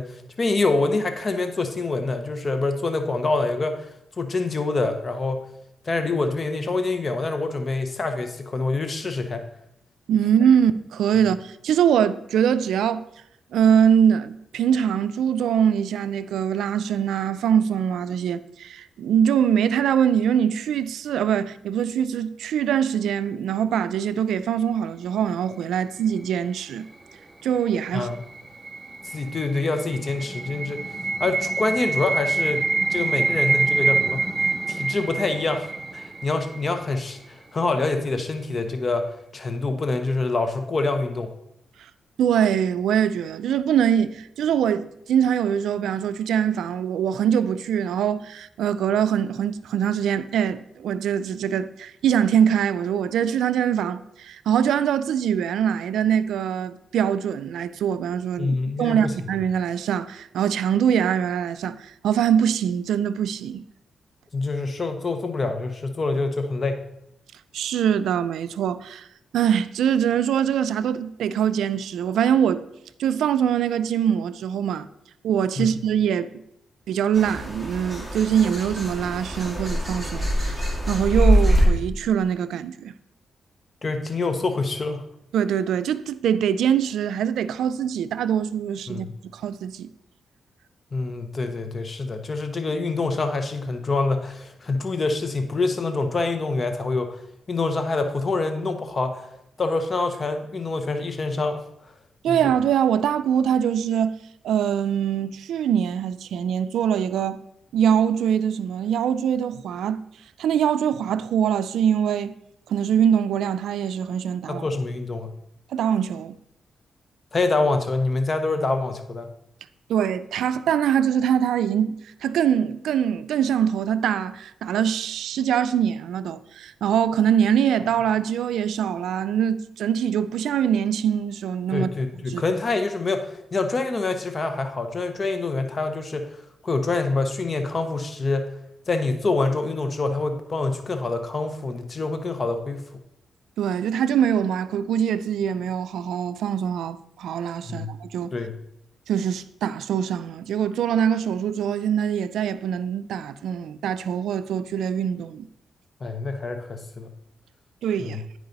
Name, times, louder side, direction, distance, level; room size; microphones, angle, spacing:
voice 1, 0.0-5.5 5.8-9.4 27.9-28.2 29.0-30.8 31.2-32.6 32.9-41.3 58.4-59.1 64.3-66.8 75.6-75.8 83.8-85.0 88.9-89.1 90.9-97.2 97.5-99.3 99.6-101.6 102.3-102.4 114.5-115.3 117.3-119.3 131.7-136.3 136.6-138.5 138.9-142.8 147.6-147.9 148.3-148.6 156.0-157.1 158.0-158.2, left 3 dB, 40° left, 0.8 m, -26 dB
voice 2, 10.1-13.1 13.5-26.9 27.4-28.1 42.2-63.6 67.5-69.1 69.3-72.6 73.0-74.9 75.2-76.3 76.9-80.3 80.5-82.9 85.3-89.1 89.3-89.9 102.2-104.2 104.4-107.4 107.7-110.0 110.4-112.3 112.7-114.6 115.7-116.4 119.9-121.9 122.2-131.9 132.3-132.4 143.6-148.3 149.1-155.5 157.8-158.2, right 8 dB, 90° right, 0.3 m, -23 dB
sound 1, 27.9-36.9, right 3 dB, 25° right, 0.6 m, -26 dB
sound 2, 77.1-81.7, equal, 5° left, 1.9 m, -23 dB
10.5 x 4.7 x 3.9 m
cardioid pair, 75°, 0 cm